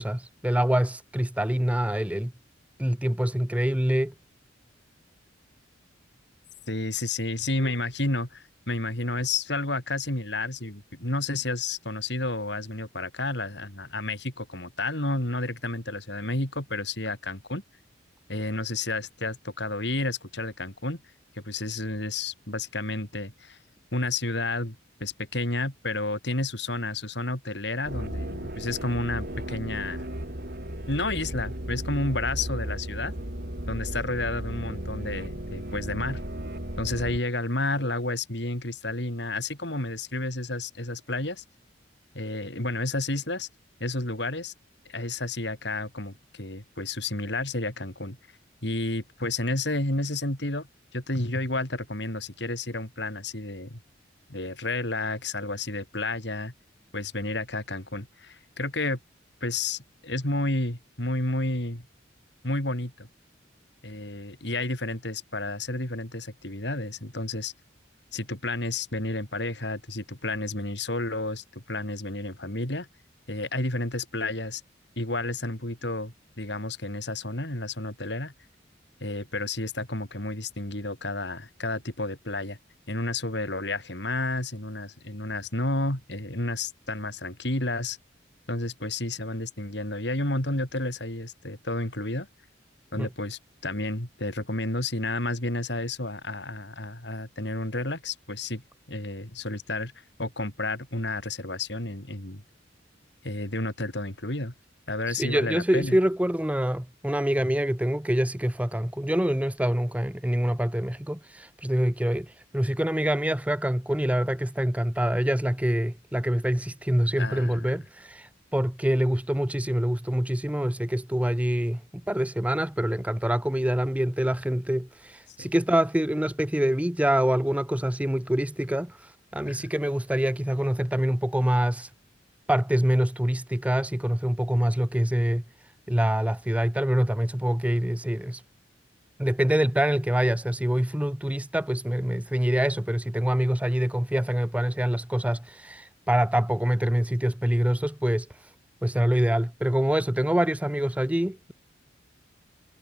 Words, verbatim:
cosas. El agua es cristalina, el, el- el tiempo es increíble. Sí, sí, sí, sí, me imagino, me imagino, es algo acá similar, si, no sé si has conocido o has venido para acá, la- a, a México como tal, no, no directamente a la Ciudad de México, pero sí a Cancún. Eh, no sé si has- te has tocado ir a escuchar de Cancún, que pues es, es básicamente una ciudad pues pequeña, pero tiene su zona, su zona hotelera, donde pues es como una pequeña, no isla, es como un brazo de la ciudad, donde está rodeada de un montón de, de, pues de mar. Entonces ahí llega al mar, el agua es bien cristalina, así como me describes esas, esas playas, eh, bueno, esas islas, esos lugares, es así acá como que pues su similar sería Cancún. Y pues en ese, en ese sentido, yo te, yo igual te recomiendo, si quieres ir a un plan así de, de relax, algo así de playa, pues venir acá a Cancún. Creo que pues es muy, muy, muy, muy bonito. Eh, y hay diferentes, para hacer diferentes actividades. Entonces, si tu plan es venir en pareja, tu- si tu plan es venir solo, si tu plan es venir en familia, eh, hay diferentes playas. Igual están un poquito, digamos que en esa zona, en la zona hotelera, eh, pero sí está como que muy distinguido cada, cada tipo de playa. En unas sube el oleaje más, en unas, en unas no, eh, en unas están más tranquilas. Entonces, pues sí, se van distinguiendo. Y hay un montón de hoteles ahí, este, todo incluido donde pues también te recomiendo, si nada más vienes a eso, a, a- a- a tener un relax, pues sí, eh, solicitar o comprar una reservación en, en, eh, de un hotel todo incluido. A ver Sí, si yo, vale yo la sí, sí pena. recuerdo una, una amiga mía que tengo que ella sí que fue a Cancún. Yo no, no he estado nunca en, en ninguna parte de México, pues digo que quiero ir. Pero sí que una amiga mía fue a Cancún y la verdad que está encantada. Ella es la que, la que me está insistiendo siempre en volver Ah, porque le gustó muchísimo, le gustó muchísimo. Sé que estuvo allí un par de semanas, pero le encantó la comida, el ambiente, la gente. Sí sí, que estaba haciendo una especie de villa o alguna cosa así muy turística. A mí sí ajá, que me gustaría quizá conocer también un poco más partes menos turísticas y conocer un poco más lo que es eh, la, la ciudad y tal, pero también supongo que ir, sí, es- depende del plan en el que vaya. O sea, si voy full turista, pues me, me ceñiré a eso, pero si tengo amigos allí de confianza que me puedan enseñar las cosas para tampoco meterme en sitios peligrosos, pues, pues será lo ideal. Pero como eso, tengo varios amigos allí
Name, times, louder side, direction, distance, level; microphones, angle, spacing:
voice 1, 0.0-2.3 2.8-4.1 93.0-93.1 105.1-121.8 122.1-131.9 132.5-135.4 135.9-138.4 139.2-148.3 148.8-151.5, equal, 5° right, 0.9 m, -25 dB
voice 2, 6.7-17.6 18.3-21.0 21.3-23.6 23.9-30.1 30.9-33.1 33.7-36.2 36.8-41.4 42.1-43.5 43.8-44.5 44.8-48.2 48.6-50.7 50.9-53.8 54.3-56.5 56.9-59.0 59.4-61.9 62.4-63.1 63.8-67.5 68.1-72.9 73.3-74.6 75.0-78.3 79.0-82.6 82.9-88.0 88.5-92.3 92.9-98.6 98.9-99.9 100.2-102.4 103.2-104.5 104.9-106.0 117.2-117.7 125.4-125.5 129.5-129.7, left 2 dB, 65° left, 4.8 m, -31 dB
sound 1, 27.8-37.2, right 1 dB, 55° right, 4.6 m, -35 dB
head